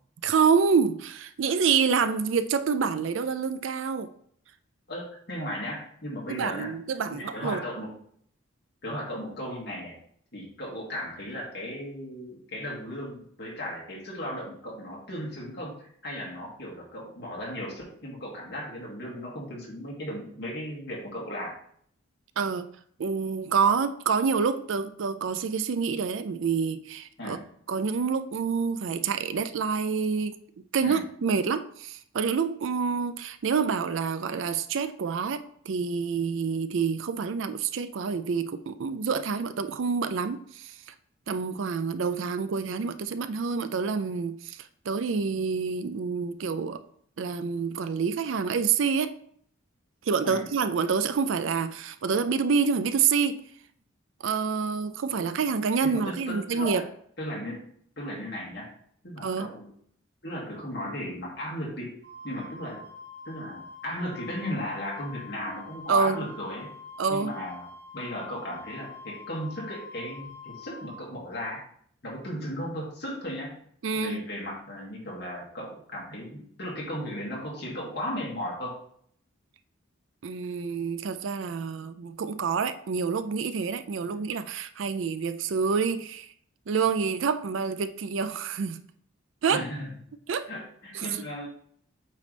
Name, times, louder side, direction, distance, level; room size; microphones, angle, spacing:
voice 1, 0.2-4.1 6.3-7.6 22.4-22.7 23.0-27.4 27.7-30.3 30.7-40.9 41.3-44.6 44.9-46.8 47.2-49.1 50.1-53.4 54.2-56.8 59.2-59.5 65.9-66.3 67.0-67.3 73.8-74.2 80.2-86.3 86.7-88.8 89.4-89.6 90.3-90.5 90.9-91.1, right 5 dB, 70° right, 0.4 m, -27 dB
voice 2, 4.9-6.7 7.2-7.9 8.8-9.9 10.3-21.5 27.2-27.4 30.8-31.0 50.2-50.5 55.1-55.3 55.8-56.8 57.2-57.6 58.0-58.7 59.0-59.7 60.2-61.9 62.2-62.8 63.3-66.7 67.1-67.7 67.9-71.6 72.0-73.5 73.9-78.7 84.0-84.2 89.5-89.9 90.5-91.5, equal, 55° left, 2.2 m, -36 dB
Wind instrument woodwind instrument, 62.0-71.0, left 4 dB, 55° right, 0.9 m, -45 dB
8.3 x 4.0 x 3.4 m
head